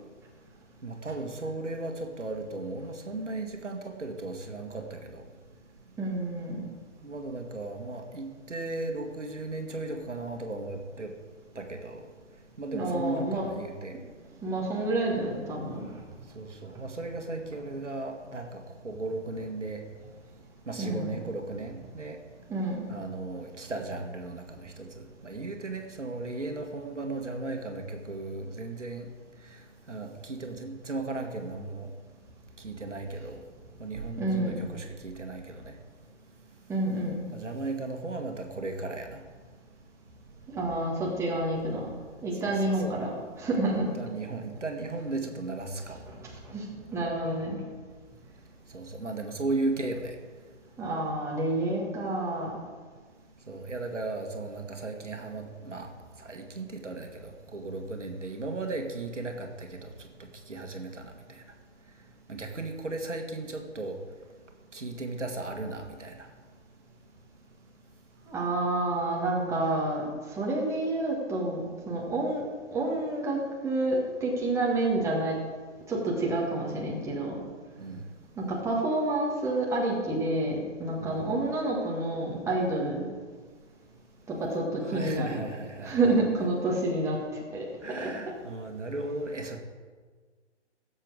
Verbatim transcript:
まあ多分それはちょっとあると思う。俺はそんなに時間経ってるとは知らんかったけど、うん、まだなんかまあ行ってろくじゅうねんちょいとかかなとか思ってたけど、まあでもそんなの言うてまあそのぐらいだよ多分。そうそう、まあ、それが最近俺がなんかここごろくねんで、まあ、よん、ごねんごろくねんで、うん、あの来たジャンルの中の一つ、まあ、言うてね、その俺家の本場のジャマイカの曲全然あ聞いても全然分からんけど何も聞いてないけど、まあ、日本人の曲しか聞いてないけどね、うんうんまあ、ジャマイカの方はまたこれからやな。ああ、そっち側に行くの。一旦日本から一旦日本一旦日本でちょっと鳴らすかなるほどね。そうそう、まあでもそういう経路で。ああ、レゲエか。そう、いやだからそのなんか最近ハマまあ最近って言ったらあれだけど、ここごろくねんで今まで聞いてなかったけどちょっと聞き始めたなみたいな、まあ、逆にこれ最近ちょっと聞いてみたさあるなみたいな。ああ、なんかそれで言うとその 音, 音楽的な面じゃない、ちょっと違うかもしれんけど、うん、なんかパフォーマンスありきでなんか女の子のアイドルとかちょっと気になるこの年になっててああ、なるほどね。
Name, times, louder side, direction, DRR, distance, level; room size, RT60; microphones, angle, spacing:
voice 1, 0.8-5.3 7.0-11.1 11.5-12.0 12.6-14.0 16.3-19.9 20.7-22.2 22.9-29.1 29.4-29.6 29.9-31.9 32.6-33.4 33.8-35.8 37.3-39.2 42.4-42.9 44.0-46.0 48.7-50.1 53.5-55.9 56.2-61.4 62.3-64.0 64.7-66.3 77.8-78.0 81.0-81.4 84.8-86.0 87.8-89.6, right 2 dB, 80° right, 4 dB, 1.7 m, -36 dB
voice 2, 6.0-6.6 12.7-13.5 14.4-15.9 20.8-21.1 22.5-22.9 34.2-34.6 36.7-37.2 40.5-41.9 42.2-43.9 46.4-47.6 50.8-52.5 68.3-72.4 72.7-75.4 75.9-77.4 78.4-83.1 84.3-85.4 85.8-87.2 87.5-88.1, right 2 dB, 10° right, -3 dB, 1.8 m, -29 dB
16.5 x 7.5 x 4.9 m, 1.5 s
figure-of-eight pair, 130°, 36 cm